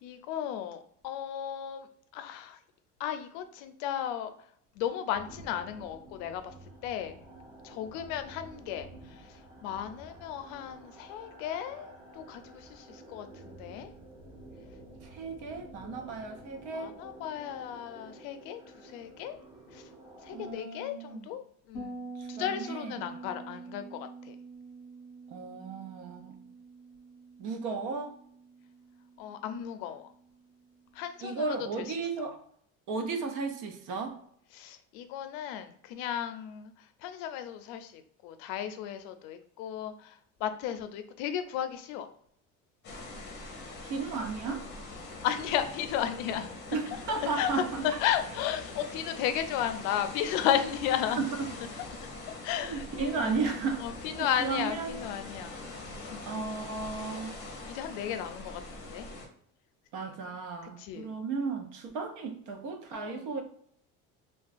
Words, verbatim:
이거, 어, 아, 아, 이거 진짜 너무 많지는 않은 것 같고, 내가 봤을 때. 적으면 한 개, 많으면 한 세 개도 가지고 있을 수 있을 것 같은데. 세 개? 많아봐야 세 개? 많아봐야 세 개? 두세 개? 세 개, 네 개 음, 정도? 음. 두 주방에, 자릿수로는 안 갈, 안 갈 것 같아. 어, 무거워? 어, 안 무거워. 한 이거를 손으로도 들 수 있어. 어디서, 어디서 살 수 있어? 이거는 그냥 편의점에서도 살 수 있고, 다이소에서도 있고, 마트에서도 있고, 되게 구하기 쉬워. 비누 아니야? 아니야, 비누 아니야. 어, 비누 되게 좋아한다. 비누 아니야. 비누 아니야? 어, 비누 아니야. 그러면, 비누 아니야. 어, 이제 한 네 개 남은 것 같은데. 맞아. 그치? 그러면 주방에 있다고? 다이소에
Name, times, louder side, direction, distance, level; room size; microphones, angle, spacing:
voice 1, 0.0-1.9 2.1-2.6 3.0-4.3 4.8-6.5 6.8-7.1 7.6-8.9 9.6-13.9 15.8-16.1 16.7-18.6 18.9-19.4 19.7-19.8 20.3-21.4 21.7-22.0 22.3-24.3 29.2-30.0 31.0-31.8 34.5-36.7 37.0-40.1 40.4-42.1 45.2-46.5 47.4-51.2 52.4-53.3 53.8-55.5 56.0-56.2 57.7-59.1 60.0-60.1 60.8-61.1 62.9-63.2, left 10 dB, 90° left, 0.5 m, -34 dB
sound 1, 5.1-20.5, right 1 dB, 15° right, 0.4 m, -51 dB
voice 2, 15.0-16.9 20.3-21.3 22.2-23.0 25.3-26.4 27.4-28.2 31.2-32.4 32.9-34.2 43.8-44.7 46.7-48.0 51.2-51.5 52.6-53.9 54.2-55.1 56.2-57.3 59.9-63.4, right 4 dB, 65° right, 0.6 m, -34 dB
Bass guitar, 21.7-31.1, right 3 dB, 15° left, 1.0 m, -47 dB
sound 2, 42.8-59.3, left 2 dB, 30° left, 0.6 m, -43 dB
3.0 x 2.3 x 2.5 m
cardioid pair, 160°, 33 cm